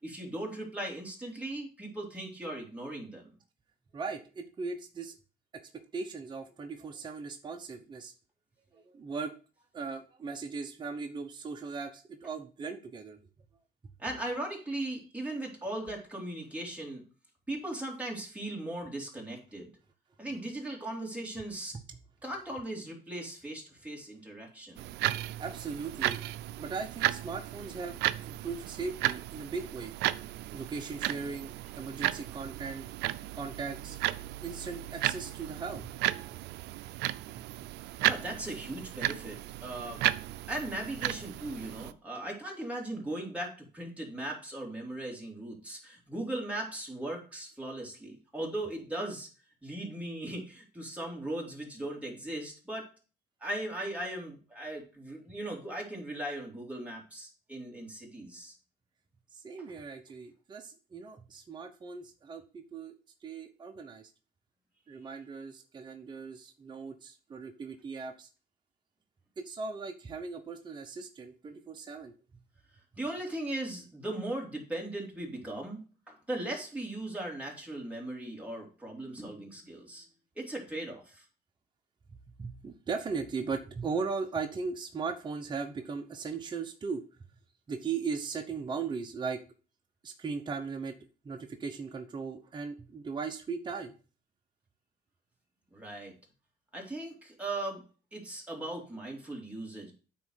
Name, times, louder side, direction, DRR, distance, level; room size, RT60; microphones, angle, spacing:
voice 1, 0.0-3.3 14.0-17.0 17.5-19.7 20.2-21.7 22.2-24.9 38.0-40.0 40.5-49.3 49.6-52.9 53.4-58.5 73.0-80.1 80.4-81.2 95.7-96.1 96.7-97.8 98.1-99.9, right 1 dB, 10° right, -1 dB, 2.6 m, -38 dB
voice 2, 3.9-5.2 5.5-8.1 8.7-9.3 9.7-13.2 25.4-26.3 26.6-29.9 30.5-32.8 33.3-34.0 34.4-36.0 36.3-36.4 37.4-37.5 59.3-62.9 63.2-64.1 64.9-68.3 69.4-72.1 82.4-87.0 87.7-89.4 90.0-91.0 91.2-93.9, right 5 dB, 25° right, 4 dB, 0.8 m, -38 dB
sound 1, 24.8-41.9, right 16 dB, 85° right, 0.4 m, -34 dB
8.8 x 3.2 x 6.4 m, 0.36 s
cardioid pair, 110°, 17 cm